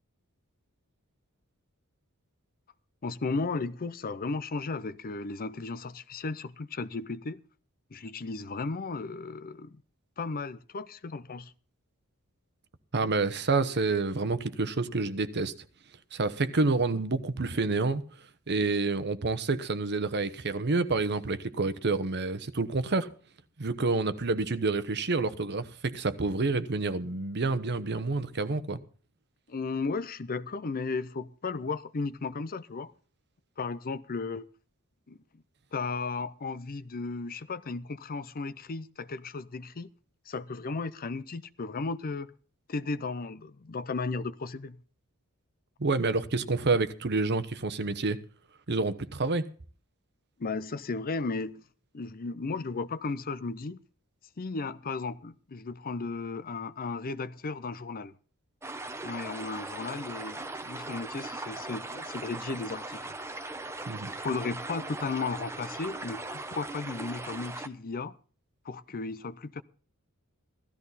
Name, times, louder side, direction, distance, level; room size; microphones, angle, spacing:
voice 1, 3.0-7.4 7.9-9.8 10.2-11.5 29.5-32.9 33.6-34.5 35.1-35.2 35.7-39.9 40.3-42.3 42.7-44.8 50.4-51.6 51.9-53.8 54.4-58.1 59.0-63.1 64.2-68.1 68.6-69.6, left 4 dB, 40° left, 0.6 m, -35 dB
voice 2, 12.9-15.5 16.1-18.0 18.5-23.1 23.6-28.8 45.8-48.2 48.7-49.5 63.9-64.1, right 3 dB, 50° right, 1.0 m, -28 dB
sound 1, 58.6-67.7, right 2 dB, 10° right, 0.8 m, -39 dB
16.0 x 13.5 x 4.1 m
head